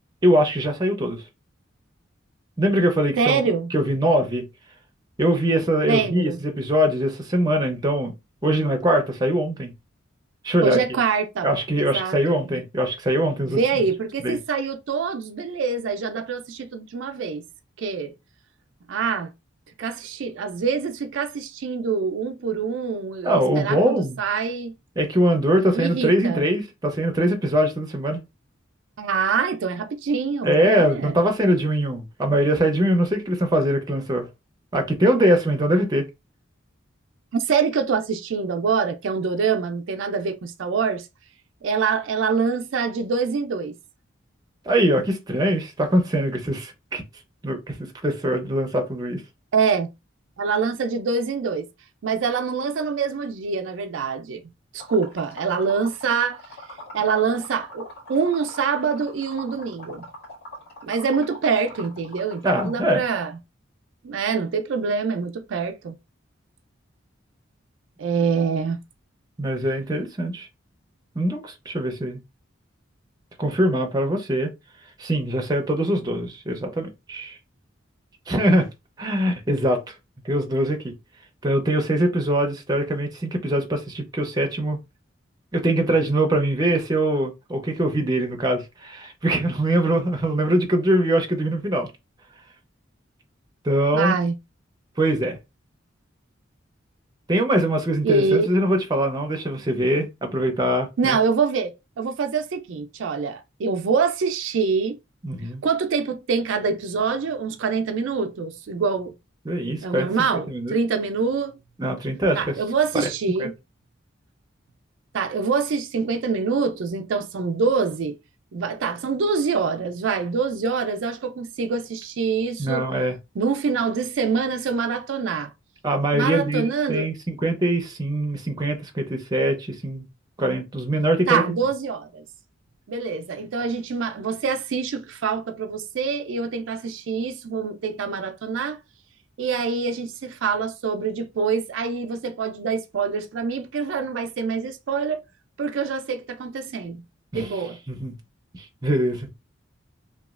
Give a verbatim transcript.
Eu acho que já saiu todos. Lembra que eu falei que são Sério? que eu vi nove? Eu vi essa, eu vi Lembro. esses episódios essa semana, então hoje não é quarta, saiu ontem. Deixa eu olhar Hoje é aqui. Eu quarta. acho que, eu acho que saiu Exato. ontem. Eu acho que saiu ontem os Vê aí, últimos porque se três. saiu todos, beleza, aí já dá para eu assistir tudo de uma vez. Porque, ah, ficar assistindo, às vezes ficar assistindo um por um, Ah, o esperar quando bom sai, é que o Andor tá me saindo três em irrita. três, tá saindo três episódios toda semana. Ah, então é rapidinho, É, não é. tava saindo de um em um. A maioria sai de um em um, não sei o que eles estão fazendo que lançou. Aqui tem o décimo, então deve ter. A série que eu tô assistindo agora, que é um dorama, não tem nada a ver com Star Wars, ela, ela lança de dois em dois. Aí, ó, que estranho. O que está acontecendo com esses, com esses pessoas de lançar tudo isso? É, ela lança de dois em dois, mas ela não lança no mesmo dia, na verdade. Desculpa, ela lança, ela lança um no sábado e um no domingo. Mas é muito perto, entendeu? Então Ah, dá é. pra, né, não tem problema, é muito perto. É, Mas é interessante. Não tô, cons- deixa eu ver se confirmar para você. Sim, já saiu todos os doze, exatamente. Exato. Tem os doze aqui. Então eu tenho seis episódios, teoricamente cinco episódios para assistir, porque o sétimo eu tenho que entrar de novo para mim ver se eu, o que que eu vi dele, no caso. Porque eu não lembro, eu não lembro de que eu dormi, eu acho que eu dormi no final. Então, ai, pois é. Tem mais umas coisas interessantes, mas e eu não vou te falar, não. Deixa você ver, aproveitar, né? não, eu vou ver. Eu vou fazer o seguinte, olha, eu vou assistir. Uhum. Quanto tempo tem cada episódio? Uns quarenta minutos? Igual É isso, é o quarenta, cinquenta normal? minutos. Trinta minutos? Não, trinta, acho que é Tá, eu vou quarenta, assistir. cinquenta. Tá, eu vou assistir cinquenta minutos, então são doze. Vai, tá, são doze horas, vai. Doze horas, eu acho que eu consigo assistir isso Não, é. num final de semana se eu maratonar. A maioria deles tem Maratonando, cinquenta e cinco, cinquenta, cinquenta e sete, assim, quarenta. Os menores tem tá, quarenta e cinco. doze horas. Beleza. Então a gente, ma- você assiste o que falta para você e eu vou tentar assistir isso, vou tentar maratonar. E aí a gente se fala sobre depois. Aí você pode dar spoilers para mim, porque já não vai ser mais spoiler, porque eu já sei o que está acontecendo. De boa. Beleza.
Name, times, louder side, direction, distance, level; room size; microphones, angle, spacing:
voice 1, 0.2-1.2 2.6-3.4 3.7-4.5 5.2-8.1 8.4-9.7 10.4-10.8 11.4-13.6 14.2-14.4 23.2-24.2 25.0-28.2 30.4-34.3 34.7-36.1 44.7-47.0 47.4-49.2 62.4-63.0 69.4-70.5 71.2-72.2 73.4-74.5 75.0-77.4 78.3-78.7 79.0-79.8 80.2-80.9 81.4-84.8 85.5-91.9 93.6-94.1 95.0-95.4 97.3-101.2 105.2-105.6 109.5-110.1 110.5-110.7 111.8-112.5 113.4-113.5 122.6-123.2 125.8-130.0 130.4-131.4 147.3-147.6 147.9-148.1 148.5-149.3, right 1 dB, 20° right, 0.5 m, -22 dB
voice 2, 3.2-3.7 5.8-6.4 10.6-12.6 13.4-17.4 17.8-18.1 18.9-19.3 19.8-24.7 25.7-26.5 29.0-31.2 37.3-41.1 41.6-43.7 49.5-49.9 50.4-51.7 52.0-54.4 54.7-56.4 56.9-60.1 60.8-63.4 64.0-66.0 68.0-68.8 93.9-94.3 98.0-98.5 101.0-105.0 105.6-109.1 109.8-111.5 112.3-113.5 115.1-118.2 118.5-122.9 123.4-125.5 126.1-127.1 131.3-132.2 132.9-138.8 139.4-145.2 145.6-147.0 147.3-147.8, right 5 dB, 75° right, 0.4 m, -25 dB
Liquid, 54.8-62.8, left 1 dB, 55° left, 1.8 m, -41 dB
2.9 x 2.3 x 2.4 m
head